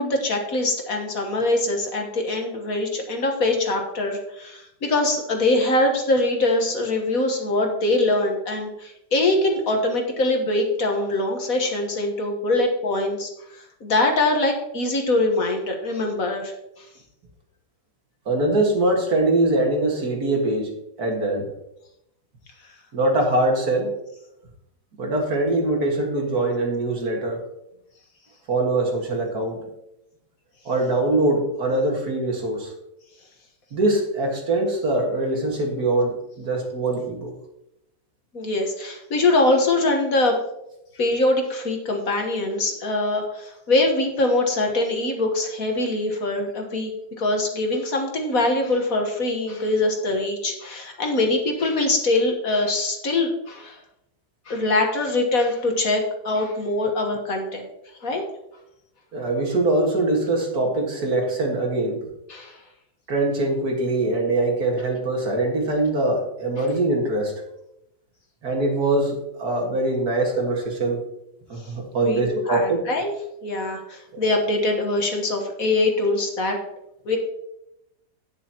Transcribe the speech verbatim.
the checklist and summarizes at the end of each end of a chapter, because they helps the readers reviews what they learned, and A I can automatically break down long sessions into bullet points that are like easy to remind remember. Another smart strategy is adding a C T A page at the end, not a hard sell, but a friendly invitation to join a newsletter, follow a social account, or download another free resource. This extends the relationship beyond just one ebook. Yes, we should also run the periodic free companions uh, where we promote certain ebooks heavily for a week, because giving something valuable for free increases the reach, and many people will still uh, still later return to check out more our content, right? Uh, we should also discuss topic selection again. Trend change quickly, and A I can help us identifying the emerging interest. And it was a very nice conversation uh, on We this do have, topic. right? Yeah, the updated versions of A I tools that we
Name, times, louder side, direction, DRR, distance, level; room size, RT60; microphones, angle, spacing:
voice 1, 0.0-16.8 38.3-40.4 41.0-46.9 47.2-53.8 54.5-57.6 58.0-58.2 62.3-62.6 72.0-73.1 73.4-76.6 77.0-77.2, left 2 dB, 55° left, 3 dB, 1.7 m, -23 dB
voice 2, 18.3-20.7 21.0-21.5 22.9-23.9 25.0-27.4 28.5-29.7 30.7-32.7 33.7-37.3 59.1-62.0 63.1-67.3 68.4-71.0 71.5-72.8, right 2 dB, 60° right, 1 dB, 2.3 m, -23 dB
18.0 x 6.2 x 2.9 m, 0.83 s
omnidirectional pair, 1.9 m